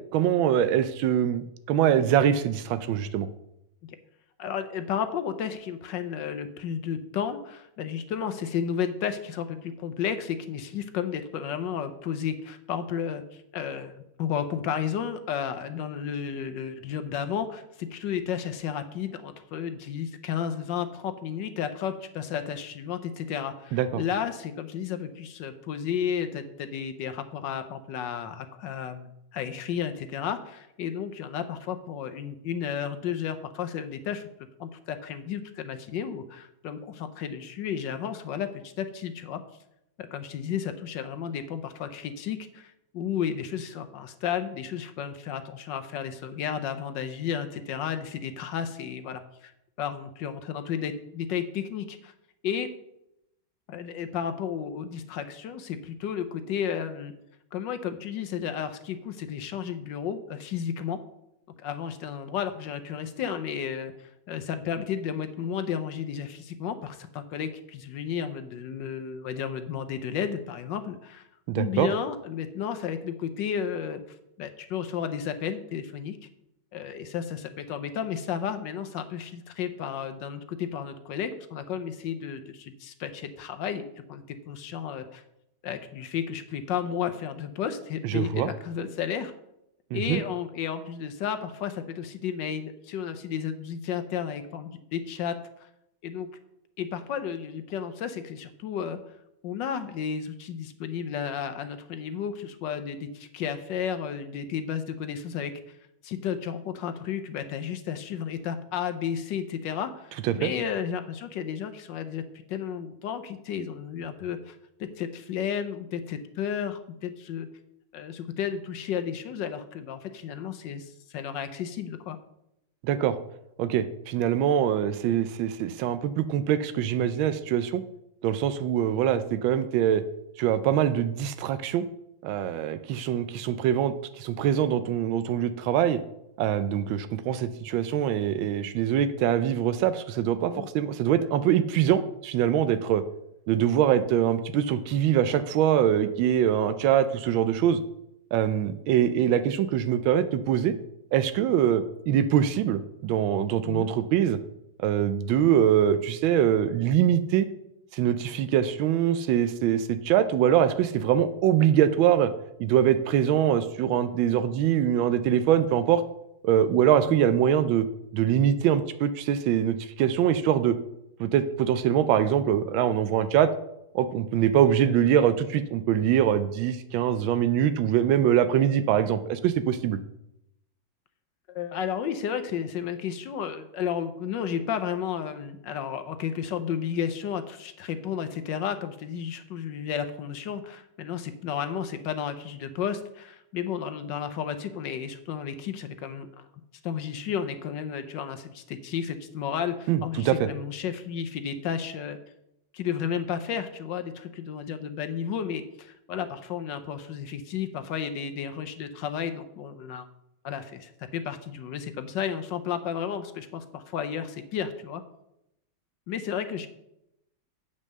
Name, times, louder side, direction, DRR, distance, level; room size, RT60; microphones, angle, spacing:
voice 1, 0.0-3.3 23.7-24.0 71.5-71.9 88.0-88.5 89.9-90.2 110.2-110.5 122.8-123.2 123.6-127.8 128.2-130.0 130.4-131.8 132.2-136.0 136.4-143.0 143.5-147.8 148.3-150.7 151.1-154.4 154.8-157.5 157.9-162.3 162.6-166.0 166.4-167.9 168.1-170.8 171.2-173.5 173.9-180.0 199.9-200.5, right 10 dB, 90° right, 12 dB, 1.4 m, -23 dB
voice 2, 4.4-34.3 34.6-39.4 40.0-49.5 49.8-52.1 52.4-52.7 53.7-57.1 57.5-61.0 61.6-71.3 71.6-74.0 74.4-76.2 76.7-83.8 84.1-85.2 85.6-89.3 89.9-95.7 96.0-96.3 96.8-99.0 99.4-105.5 106.0-112.2 112.5-117.5 117.9-122.2 140.5-140.7 153.6-153.9 167.0-167.1 181.5-196.5 196.8-202.2 202.7-210.0 210.4-215.0 216.1-216.7, left 8 dB, 75° left, 9 dB, 1.3 m, -32 dB
8.2 x 5.4 x 6.5 m, 0.82 s
omnidirectional pair, 2.1 m